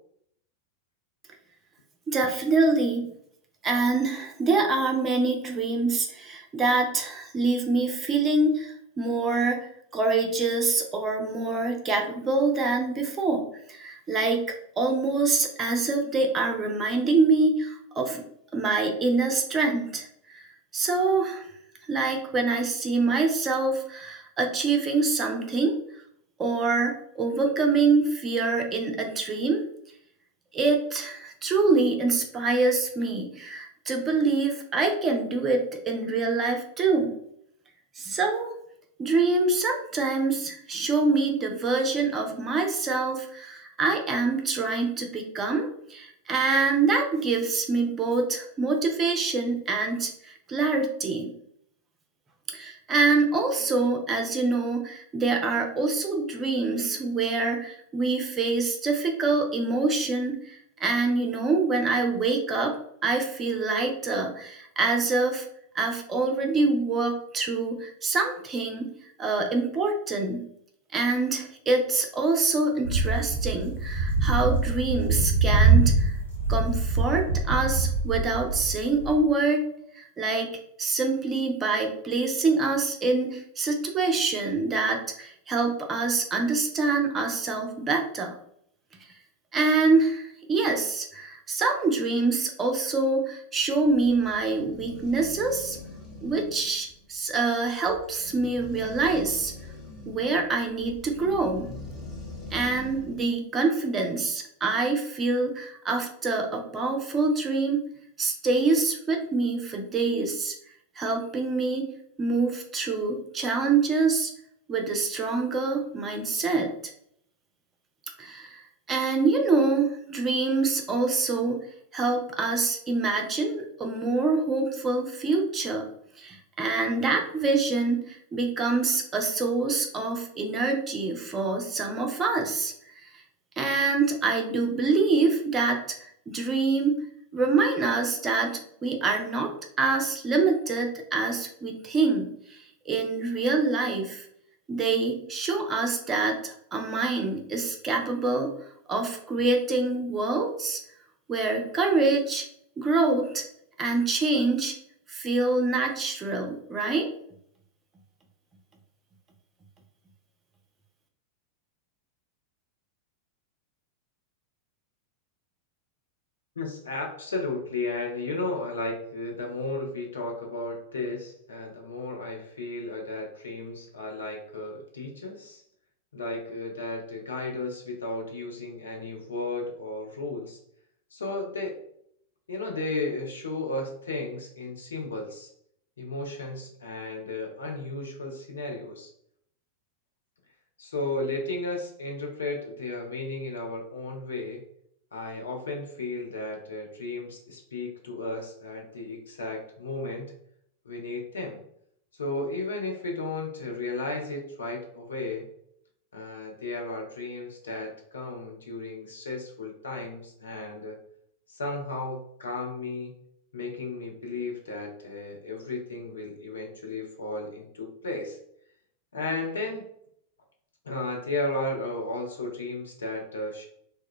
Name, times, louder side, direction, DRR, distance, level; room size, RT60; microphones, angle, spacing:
voice 1, 2.1-3.1 3.6-13.4 13.7-14.4 14.8-18.2 18.5-20.5 20.7-21.5 21.9-25.7 26.4-29.6 30.5-37.1 38.0-38.5 39.0-51.3 52.5-62.7 63.0-65.5 65.7-68.9 69.2-70.4 70.9-76.2 76.5-79.6 79.9-80.5 80.8-88.3 89.5-95.8 96.2-99.5 100.1-101.7 102.5-107.8 108.2-110.5 111.0-111.9 112.2-114.3 114.7-116.7 118.2-118.6 118.9-121.6 121.9-125.8 126.2-132.7 133.6-137.0 137.3-139.5 139.8-142.6 142.9-144.3 144.7-148.5 148.9-150.8 151.3-152.4 152.8-153.4 153.8-154.7 155.1-157.1, right 3 dB, 20° right, 3 dB, 0.4 m, -25 dB
sound 1, 72.8-79.1, right 3 dB, 90° left, 0.9 m, -23 dB
sound 2, 93.6-103.3, left 1 dB, 25° left, 0.9 m, -43 dB
voice 2, 166.6-175.6 176.1-180.6 181.1-181.8 182.5-185.5 186.0-189.1 190.8-194.6 195.1-200.3 200.8-201.6 202.1-205.5 206.1-211.0 211.5-213.1 213.5-218.4 219.1-219.8 220.8-223.7, left 2 dB, 70° left, 1 dB, 0.5 m, -34 dB
2.2 x 2.1 x 3.5 m, 0.70 s
figure-of-eight pair, 90°, 0 cm